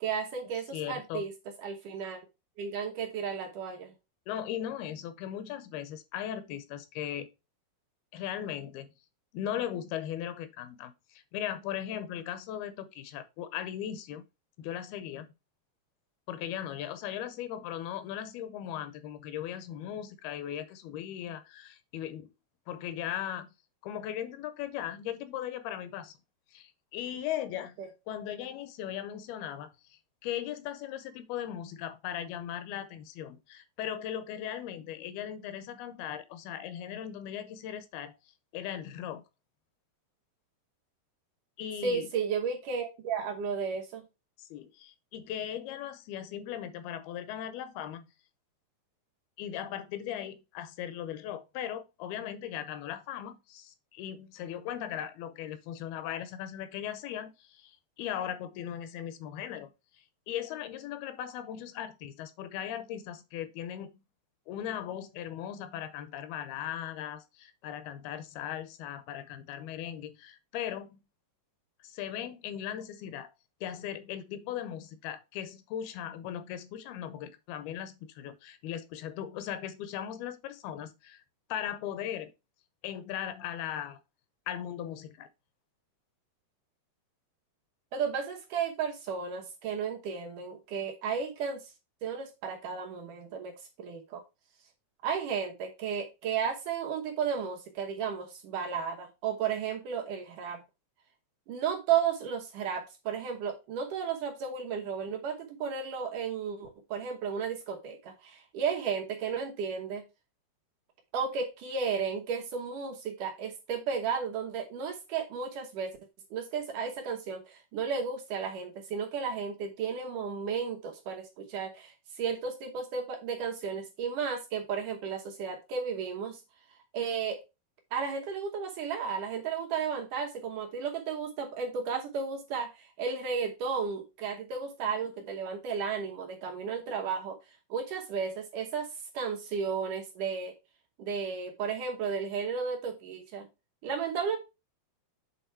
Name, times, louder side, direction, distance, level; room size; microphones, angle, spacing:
voice 1, 0.0-1.3 1.6-2.2 2.6-3.9 27.8-27.9 41.8-44.1 87.9-91.7 92.0-93.5 93.8-94.2 95.0-100.6 101.5-110.0 111.1-115.9 116.3-126.4 126.9-127.4 127.9-137.4 137.7-138.9 139.1-140.5 141.0-143.5 143.8-144.4, right 6 dB, 65° right, 2.2 m, -33 dB
voice 2, 0.7-1.2 4.3-7.3 8.1-8.9 9.3-14.2 14.6-15.3 16.3-22.3 22.7-23.5 23.8-26.1 26.5-27.8 28.1-38.1 38.5-39.2 41.6-42.1 44.4-48.1 49.4-59.7 59.9-63.9 64.5-71.0 71.8-73.3 73.6-81.2 81.5-82.3 82.8-84.0 84.5-85.3, left 10 dB, 80° left, 2.5 m, -38 dB
8.1 x 3.8 x 4.4 m
omnidirectional pair, 4.5 m